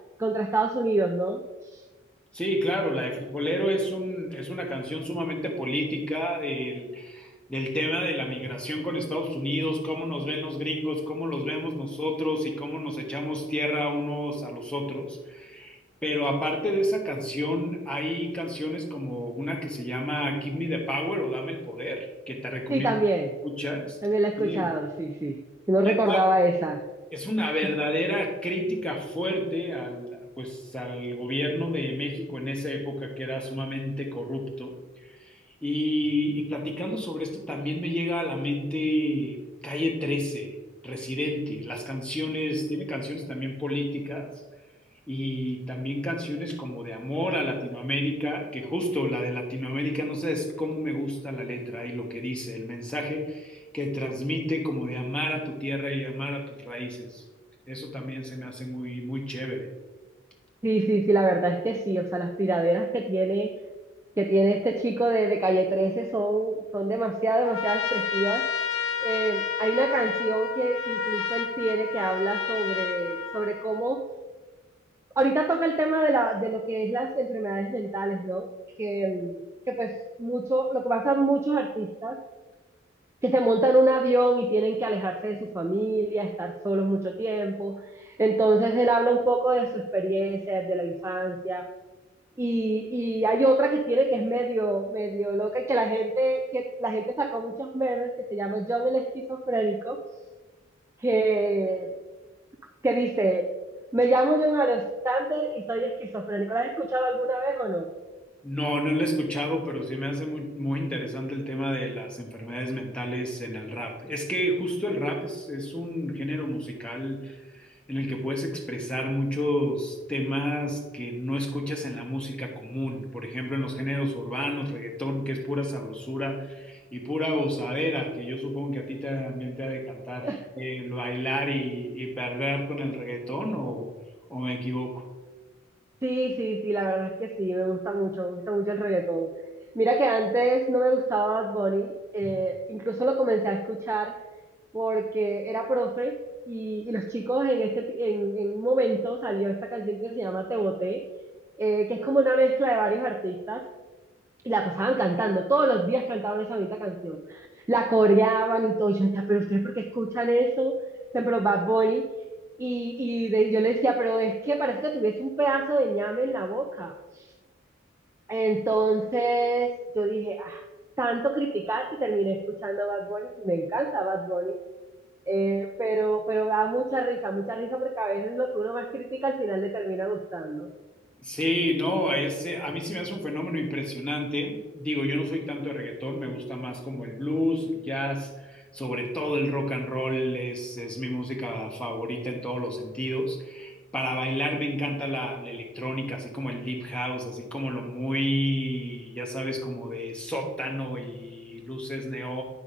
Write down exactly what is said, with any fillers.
contra Estados Unidos, ¿no? Sí, claro, la de Futbolero es, un, es una canción sumamente política del, del tema de la migración con Estados Unidos, cómo nos ven los gringos, cómo los vemos nosotros y cómo nos echamos tierra unos a los otros. Pero aparte de esa canción, hay canciones como una que se llama Give Me the Power o Dame el Poder, que te Sí, recomiendo que también. escuchas. También la he Y escuchado, sí, sí. No recordaba esa. es una verdadera crítica fuerte al, pues, al gobierno de México en esa época que era sumamente corrupto. Y, y platicando sobre esto también me llega a la mente Calle trece, Residente, las canciones, tiene canciones también políticas y también canciones como de amor a Latinoamérica, que justo la de Latinoamérica, no sabes cómo me gusta la letra y lo que dice, el mensaje que transmite como de amar a tu tierra y amar a tus raíces. Eso también se me hace muy, muy chévere. Sí, sí, sí, la verdad es que sí, o sea, las tiraderas que tiene, que tiene este chico de, de Calle trece son, son demasiado, demasiado expresivas. Eh, hay una canción que incluso él tiene que habla sobre, sobre cómo, ahorita toca el tema de, la, de lo que es las enfermedades mentales, ¿no? Que, que pues mucho, lo que pasa a muchos artistas, que se montan en un avión y tienen que alejarse de su familia, estar solos mucho tiempo. Entonces él habla un poco de su experiencia, de la infancia. Y, y hay otra que tiene que es medio, medio loca, que la gente, que la gente sacó muchos memes, que se llama John el Esquizofrénico, que, que dice, me llamo John Alexander y soy esquizofrénico. ¿La has escuchado alguna vez o no? No, no lo he escuchado, pero sí me hace muy, muy interesante el tema de las enfermedades mentales en el rap. Es que justo el rap es, es un género musical en el que puedes expresar muchos temas que no escuchas en la música común. Por ejemplo, en los géneros urbanos, reggaetón, que es pura sabrosura y pura gozadera, que yo supongo que a ti también te ha de cantar eh, bailar y, y perrear con el reggaetón, o, o me equivoco. Sí, sí, sí, la verdad es que sí, me gusta mucho, me gusta mucho el reggaetón. Mira que antes no me gustaba Bad Bunny, eh, incluso lo comencé a escuchar porque era profe y, y los chicos en, este, en, en un momento salió esta canción que se llama Te Boté, eh, que es como una mezcla de varios artistas y la pasaban cantando, todos los días cantaban esa bonita canción. La coreaban y todo, y yo decía, pero ustedes ¿por qué escuchan eso? Pero Bad Bunny. Y, y de, yo le decía, pero es que parece que tuviese un pedazo de ñame en la boca. Entonces yo dije, ah, tanto criticar, y terminé escuchando Bad Bunny. Me encanta Bad Bunny, eh, pero, pero da mucha risa, mucha risa porque a veces lo que uno más critica al final le termina gustando. Sí, no, ese, a mí sí me hace un fenómeno impresionante. Digo, yo no soy tanto de reggaetón, me gusta más como el blues, el jazz, sobre todo el rock and roll es, es mi música favorita en todos los sentidos. Para bailar me encanta la, la electrónica, así como el deep house, así como lo muy, ya sabes, como de sótano y luces neón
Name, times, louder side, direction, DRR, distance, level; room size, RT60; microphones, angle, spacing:
voice 1, 0.2-1.4 1.7-1.8 22.7-23.3 24.0-25.4 25.7-26.8 27.6-27.7 60.6-63.5 64.2-68.4 69.0-74.1 75.2-78.5 78.8-82.2 83.2-91.6 92.4-100.0 101.0-101.9 102.8-103.5 103.9-107.9 130.2-130.7 136.0-139.3 139.7-144.1 144.7-146.2 146.5-151.0 151.6-153.6 154.4-160.7 161.1-162.1 162.6-167.2 168.3-170.6 171.0-174.6 175.3-180.7, right 2 dB, 15° right, 2 dB, 0.4 m, -26 dB
voice 2, 2.3-22.9 23.4-24.0 24.4-24.7 25.8-26.3 27.1-34.7 35.2-40.5 40.8-44.3 45.1-57.2 57.7-59.7 108.4-130.3 130.5-133.9 134.3-135.0 142.2-142.3 181.2-202.4, equal, 5° left, 0 dB, 1.2 m, -30 dB
Trumpet, 67.4-74.0, left 6 dB, 85° left, 0.8 m, -30 dB
10.0 x 5.0 x 5.0 m, 1.2 s
head